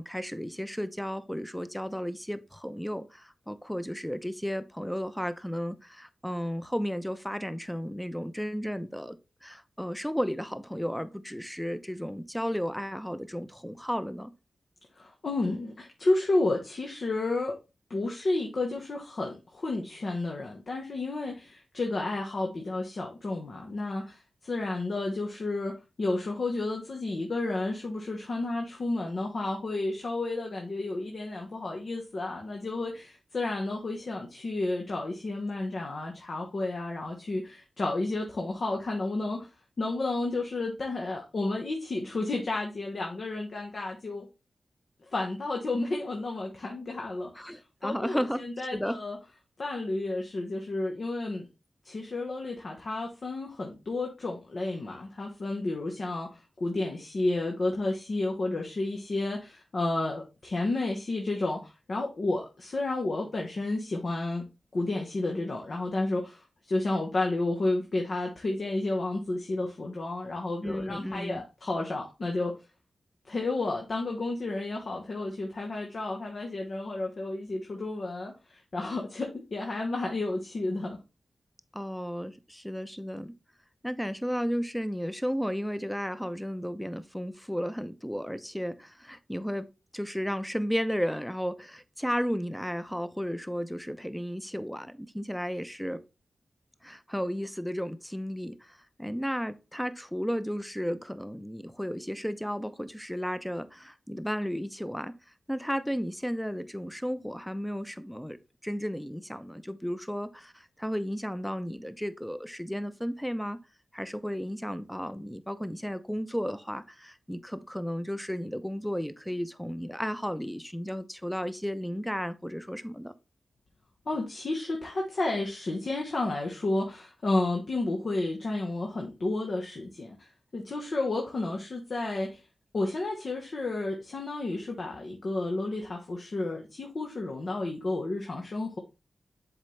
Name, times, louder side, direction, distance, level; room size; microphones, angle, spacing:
voice 1, 0.0-9.2 9.4-14.3 47.4-48.4 48.7-49.0 70.6-71.4 81.7-83.4 83.8-89.7 89.9-96.0 96.8-105.1 105.5-113.6 113.9-123.1, equal, 5° left, 0.7 m, -33 dB
voice 2, 15.0-17.6 17.9-39.5 39.8-44.3 45.1-49.2 49.6-51.5 51.8-64.4 64.7-72.6 73.3-81.0 124.1-132.4 132.7-138.8, left 2 dB, 65° left, 1.1 m, -31 dB
7.3 x 4.1 x 3.3 m
cardioid pair, 45°, 0 cm